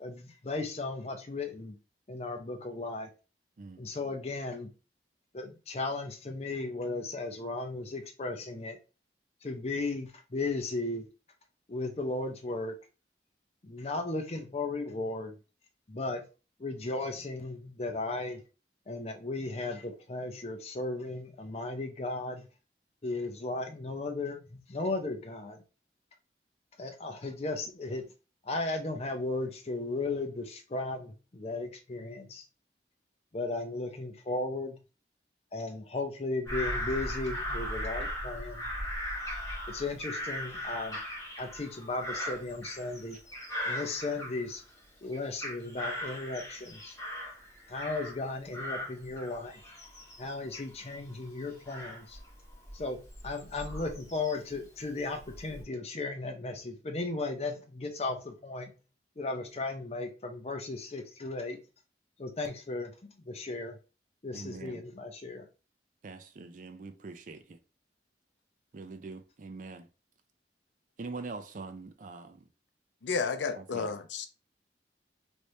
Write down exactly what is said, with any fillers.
based on what's written in our book of life. Mm. And so again, the challenge to me was, as Ron was expressing it, to be busy with the Lord's work, not looking for reward, but rejoicing that I and that we have the pleasure of serving a mighty God who is like no other, no other God. And I just, it, I, I don't have words to really describe that experience, but I'm looking forward and hopefully being busy with the right plan. It's interesting. Um, I teach a Bible study on Sunday, and this Sunday's lesson is about interruptions. How is God interrupting your life? How is He changing your plans? So I'm, I'm looking forward to, to the opportunity of sharing that message. But anyway, that gets off the point that I was trying to make from verses six through eight. So thanks for the share. This Amen. Is the end of my share. Pastor Jim, we appreciate you. Really do. Amen. Anyone else on? Um, yeah, I got uh,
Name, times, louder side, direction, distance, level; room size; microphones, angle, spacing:
voice 1, 0.0-1.8 2.1-3.1 3.8-4.7 5.3-8.8 9.4-11.1 11.7-12.7 13.6-15.4 15.9-16.3 16.6-18.4 18.9-22.5 23.0-25.6 26.8-28.1 28.4-32.4 33.3-34.8 35.5-38.6 39.7-41.0 41.4-43.2 43.7-44.6 45.0-47.0 47.7-49.6 50.2-52.2 52.7-58.7 59.2-61.6 62.2-63.8 64.2-65.5, left 2 dB, 35° left, 0.6 m, -36 dB
voice 2, 3.6-3.9 64.3-64.8 66.0-67.6 68.7-69.9 71.0-72.4 73.6-73.9, right 3 dB, 45° right, 0.4 m, -43 dB
Bird vocalization bird call bird song / Crow, 36.5-44.8 45.1-48.3 48.5-54.5 55.1-55.6, equal, 20° left, 1.3 m, -39 dB
voice 3, 73.0-74.3, left 5 dB, 85° left, 0.5 m, -32 dB
3.2 x 3.1 x 2.7 m
head